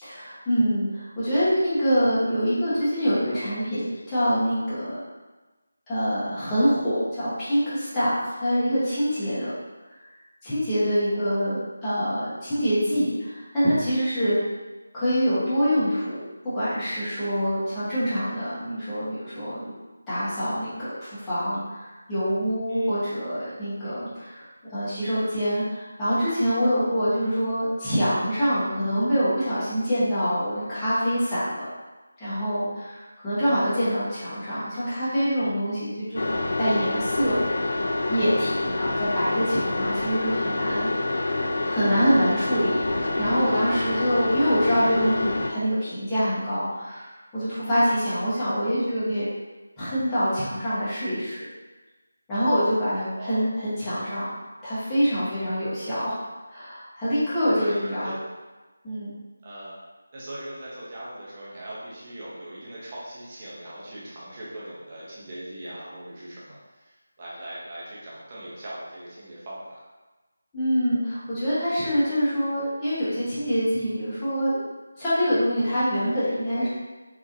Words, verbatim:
嗯，我觉得那个有一个最近有一个产品叫那个，呃，很火，叫 Pink Stuff，它是一个清洁的清洁的一个，呃，清洁剂。但它其实是可以有多用途，不管是说像正常的，你说比如说打扫那个厨房油污，或者那个，呃，洗手间。然后之前我有过就是说墙上可能被我不小心溅到我那咖啡洒了，然后可能正好又溅到墙上。像咖啡这种东西，就这种带颜色的液体哈，在白的墙上其实是很难很难很难处理的。然后我当时就因为我知道这个东西它那个评价很高，我就突发奇想，我想我也许可以喷到墙上来试一试。然后我就把它喷喷墙上，它非常非常有效，它立刻就你知道那嗯。呃，那所以说在做家务的时候，你还要必须有有一定的创新性，然后去尝试各种的清洁剂啊，或者是什么，来来来去找更有效的这个清洁方法。嗯，我觉得它是就是说因为有些清洁剂，比如说像这个东西它原本应该是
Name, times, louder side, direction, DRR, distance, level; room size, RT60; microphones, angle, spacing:
voice 1, 0.0-5.0 5.9-9.5 10.4-14.4 14.9-16.2 16.4-19.7 20.1-24.5 24.7-31.7 32.2-37.6 38.1-42.9 43.2-49.2 49.8-51.5 52.3-54.3 54.6-56.2 56.5-58.1 58.8-59.2 70.5-74.5 75.0-76.7, equal, 5° left, -16 dB, 1.1 m, -25 dB
voice 2, 11.1-11.6 22.7-22.9 23.8-24.0 53.1-53.5 57.5-58.2 59.4-59.8 60.1-69.9, right 1 dB, 25° right, -8 dB, 0.8 m, -40 dB
sound 1, 36.2-45.5, left 2 dB, 55° left, 0.4 m, -27 dB
3.7 x 3.0 x 2.7 m, 1.2 s
figure-of-eight pair, 175°, 0 cm